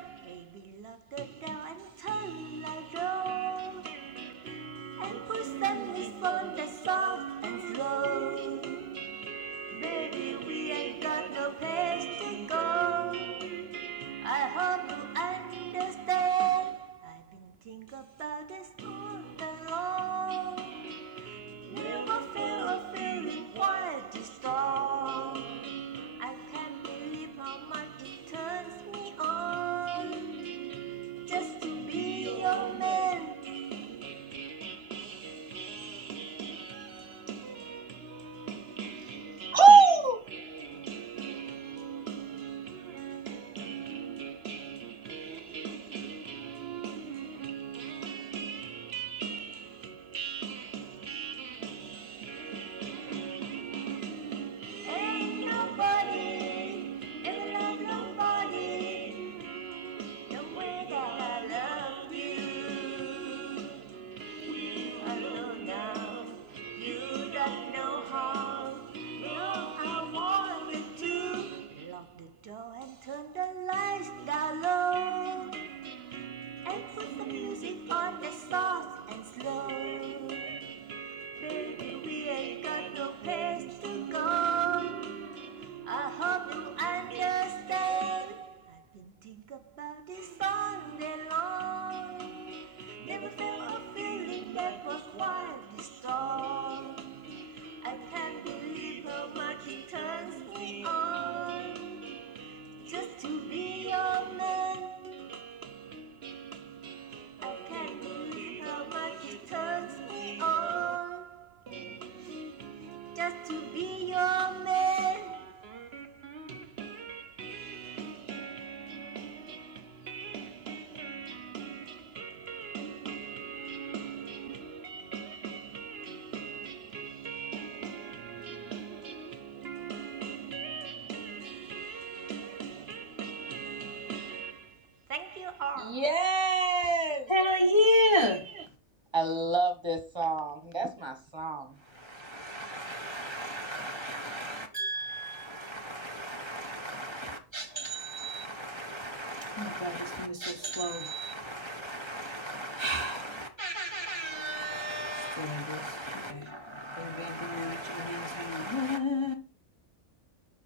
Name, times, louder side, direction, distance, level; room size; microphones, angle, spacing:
voice 1, 0.0-39.9 40.3-136.0 137.4-138.7, right 7 dB, 65° right, 0.8 m, -35 dB
voice 2, 39.5-40.2 135.8-137.3 139.1-141.8, right 4 dB, 25° right, 1.0 m, -24 dB
voice 3, 137.3-138.5 141.9-159.3, left 1 dB, 30° left, 0.6 m, -32 dB
7.2 x 5.5 x 4.3 m
omnidirectional pair, 1.2 m